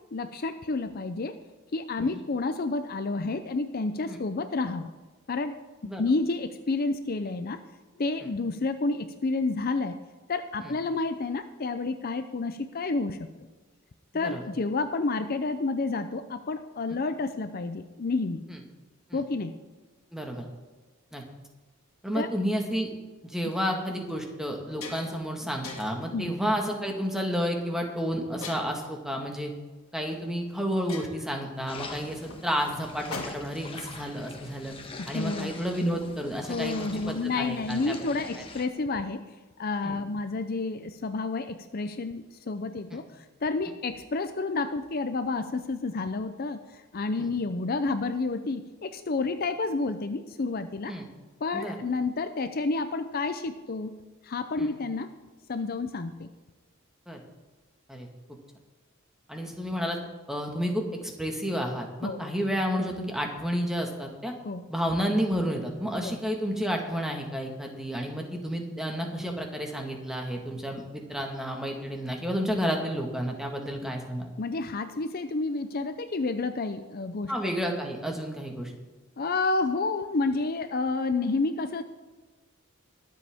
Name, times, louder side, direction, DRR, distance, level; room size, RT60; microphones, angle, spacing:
voice 1, 0.1-1.4 1.7-4.9 5.3-5.5 6.0-7.6 8.0-10.0 10.3-13.3 14.1-18.4 19.1-19.6 22.1-22.3 26.1-26.3 35.0-35.6 36.5-39.2 39.6-50.9 51.4-53.9 54.2-55.1 55.5-56.3 62.0-62.2 64.4-64.6 66.0-66.2 74.4-77.5 79.2-81.8, left 3 dB, 45° left, 9 dB, 0.5 m, -30 dB
voice 2, 20.1-20.5 21.1-21.2 22.0-22.9 23.2-29.5 29.9-34.7 35.1-37.9 38.3-38.4 39.8-40.0 42.9-43.0 47.2-47.3 50.9-51.0 51.5-51.7 54.6-54.7 57.1-57.2 57.9-58.1 59.3-60.0 60.3-64.3 64.7-74.3 77.3-78.7, equal, ahead, 2 dB, 1.5 m, -31 dB
Putting food in an air fryer, 23.4-23.5 24.1-24.2 24.5-25.2 25.6-26.1 26.8-27.1 28.4-28.9 30.1-30.2 30.5-30.6 30.9-33.7, left 4 dB, 90° left, 2.1 m, -42 dB
sound 1, 31.7-38.7, left 3 dB, 25° left, 1.2 m, -44 dB
22.0 x 7.7 x 3.6 m, 1.3 s
head